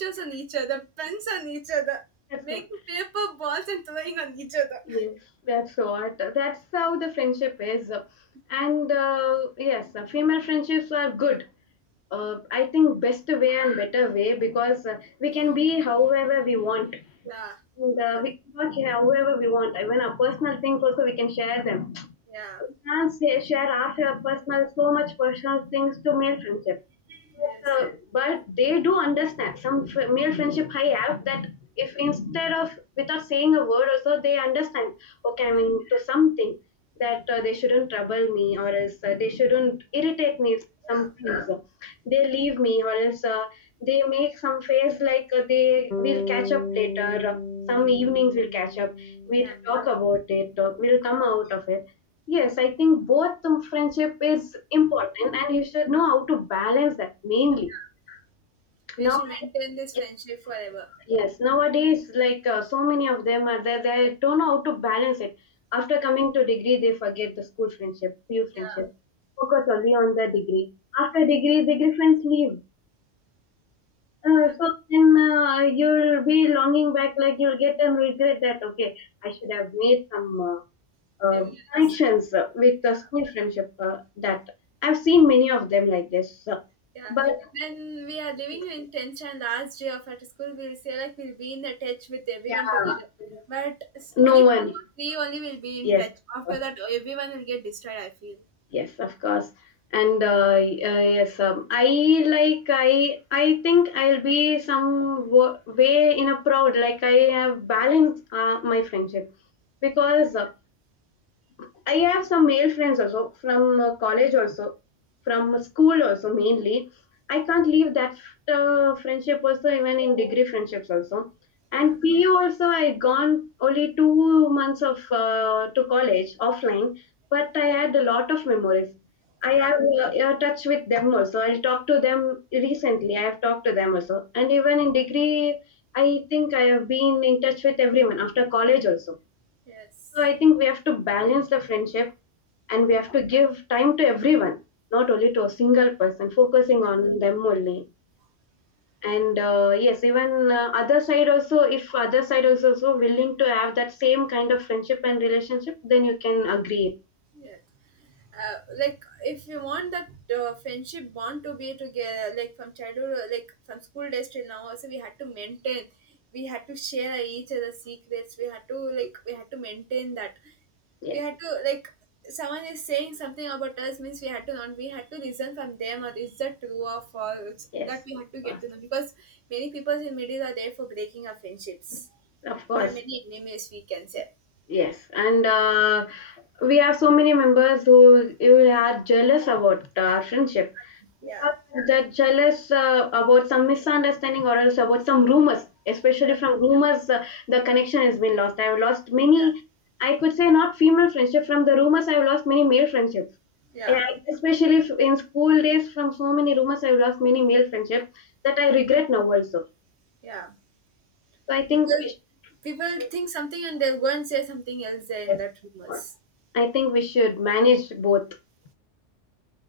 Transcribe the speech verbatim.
letters on each other, pens on each other, That's what. making paper balls and throwing on each other. Yes, that's what. That's how the friendship is. And uh, yes, uh, female friendships are good. Uh, I think best way and better way because uh, we can be however we want. Yeah, And uh, we can talk however we want. Even our personal things also we can share them. yeah, We can't say, share our personal, so much personal things to male friendship. yes, Uh, but they do understand. Some f- male friendship I have that if instead of without saying a word also they understand. Okay, I'm into something that uh, they shouldn't trouble me or else uh, they shouldn't irritate me. yeah, Some things they leave me or else uh, they make some face like uh, they will catch up later. uh, Some evenings we'll catch up. We'll yeah, talk about it. uh, We'll come out of it. Yes, I think both the friendship is important and you should know how to balance that mainly. we Now, should maintain this friendship forever. yes, nowadays, like uh, so many of them are there, they don't know how to balance it. After coming to degree, they forget the school friendship, P U Yeah, friendship, focus only on the degree. After degree, degree friends leave. Uh, so then uh, you'll be longing back, like you'll get and regret that, okay, I should have made some uh, uh, memories. connections uh, with the school friendship. Uh, that I've seen many of them like this. Uh, Yeah, but when we are living in tenth and last day of at school, we'll say like we'll be in the touch with everyone yeah, together. But s- no only two one. or three only will be in Yes, touch. After that, everyone will get destroyed, I feel. yes, of course. And uh, y- uh, yes, um, I like I I think I'll be some wo- way in a proud like I have balanced uh, my friendship because uh, I have some male friends also from uh, college also from school also mainly. I can't leave that uh, friendship also even in degree friendships also. Yeah, And P U also I gone only two months of uh, to college offline, but I had a lot of memories. I yeah, have uh, uh, touch with them also. I'll talk to them recently. I have talked to them also, and even in degree, I think I have been in touch with everyone after college also. So yes. I think we have to balance the friendship and we have to give time to everyone, not only to a single person, focusing on them only. And uh, yes, even uh, other side also, if other side is also willing to have that same kind of friendship and relationship, then you can agree. Yeah. Uh, like if you want that uh, friendship bond to be together, like from childhood, uh, like from school days till now, also we had to maintain. We had to share each other's secrets. We had to like we had to maintain that. We Yes, had to like someone is saying something about us means we had to not we had to listen from them or is that true or false that yes, we had to get to know because many people in middle are there for breaking our friendships. of There are course. many enemies we can say. Yes, and uh, we have so many members who who are jealous about our friendship. Yeah, Because they're jealous uh, about some misunderstanding or else about some rumors, especially from rumors, uh, the connection has been lost. I've lost many, yeah, I could say not female friendship, from the rumors, I've lost many male friendships. yeah, Yeah, especially f- in school days, from so many rumors, I've lost many male friendships that I regret now also. yeah. So I think we People should, people think something and they'll go and say something else there in yes, that rumors. I think we should manage both.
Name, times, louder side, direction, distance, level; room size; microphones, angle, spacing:
voice 1, 0.0-2.0 2.4-5.0 17.2-17.6 18.1-18.2 22.3-22.6 27.4-27.6 40.8-41.1 49.3-49.5 54.8-55.0 57.7-57.9 59.0-60.9 68.5-68.8 74.4-74.5 81.3-81.6 87.0-87.2 87.5-93.1 93.5-94.4 95.0-98.4 121.7-121.9 129.5-129.7 139.7-139.9 157.4-157.6 158.3-163.4 163.7-165.8 166.3-170.5 171.1-171.8 172.2-177.5 177.9-182.0 182.7-184.3 191.2-191.5 199.3-199.5 203.7-204.0 210.2-210.5 211.7-212.1 212.6-215.5 215.7-216.1, right 6 dB, 65° right, 1.0 m, -32 dB
voice 2, 5.5-8.0 8.5-11.4 12.1-16.9 17.8-22.1 22.6-26.8 27.4-34.9 35.2-36.5 37.0-40.6 40.9-43.5 43.8-47.4 47.7-48.9 49.3-51.9 52.3-54.4 54.7-57.7 59.0-59.2 61.1-65.3 65.7-68.9 69.4-70.7 70.9-72.6 74.2-80.6 81.2-84.4 84.8-86.6 87.1-87.5 92.5-93.4 94.2-94.7 95.8-96.0 96.5-96.6 98.7-99.5 99.9-109.3 109.8-110.5 111.9-114.7 115.3-116.8 117.3-121.3 121.7-126.9 127.3-128.9 129.4-135.6 135.9-139.2 140.1-142.1 142.7-144.6 144.9-147.8 149.0-156.9 171.0-171.2 177.7-177.9 178.4-178.6 182.4-182.9 184.7-190.7 191.4-199.6 200.0-203.3 203.9-208.0 208.4-209.6 211.5-211.9 213.0-213.1 215.3-215.4 215.9-216.0 216.5-218.3, left 6 dB, 65° left, 0.9 m, -21 dB
Bass guitar, 45.9-50.0, left 4 dB, 40° left, 1.1 m, -32 dB
4.0 x 3.8 x 2.4 m
omnidirectional pair, 1.2 m